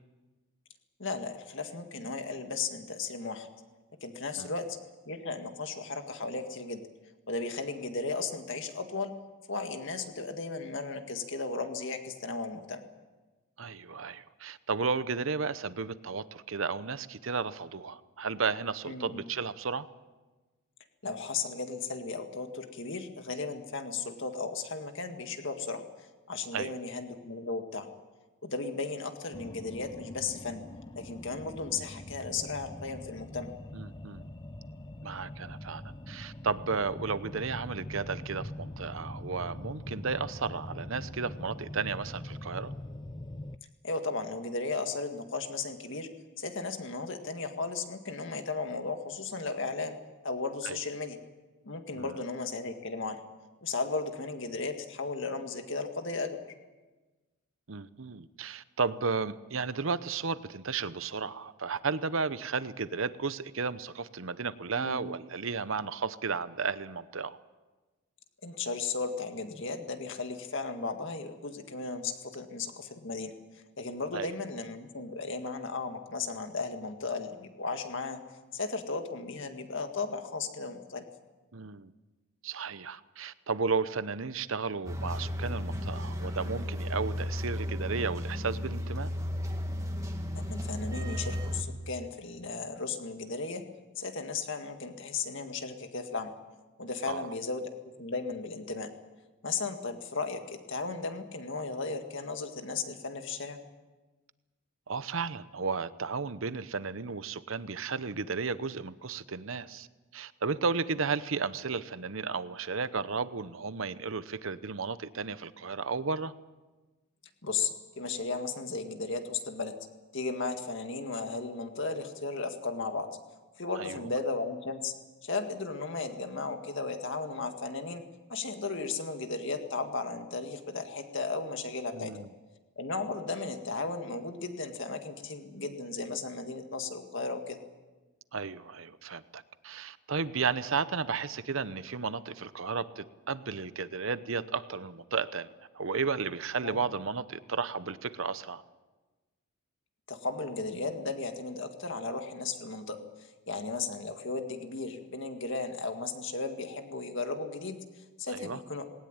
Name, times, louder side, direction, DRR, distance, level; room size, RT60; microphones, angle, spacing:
voice 1, 1.0-3.5 4.0-4.8 5.1-6.8 7.3-9.1 9.5-12.8 18.8-19.2 21.0-25.8 26.3-27.9 28.4-30.6 31.0-33.5 43.8-46.1 46.4-50.0 50.2-51.2 51.6-53.2 53.6-56.4 64.8-65.1 68.4-78.2 78.5-81.1 90.3-93.6 94.0-96.3 96.8-98.9 99.4-103.6 117.4-119.7 120.1-123.1 123.6-124.9 125.2-128.0 128.3-132.1 132.8-137.6 146.6-146.8 150.1-153.0 153.5-157.8 158.2-158.8, left 4 dB, 60° left, 6 dB, 2.0 m, -35 dB
voice 2, 13.6-19.9 26.5-26.7 33.7-34.2 35.0-35.8 36.1-42.7 50.6-50.8 51.9-52.1 57.7-67.4 74.1-74.3 81.5-81.9 82.4-89.1 97.1-97.3 104.9-109.9 110.1-116.3 123.8-124.1 131.9-132.3 138.3-145.5 145.7-148.6 158.3-158.6, right 5 dB, 65° right, 15 dB, 0.9 m, -33 dB
sound 1, 29.3-43.6, left 1 dB, 20° left, 0.6 m, -43 dB
sound 2, 84.8-91.6, left 1 dB, 15° right, 2.2 m, -34 dB
20.5 x 18.5 x 9.0 m, 1.2 s
head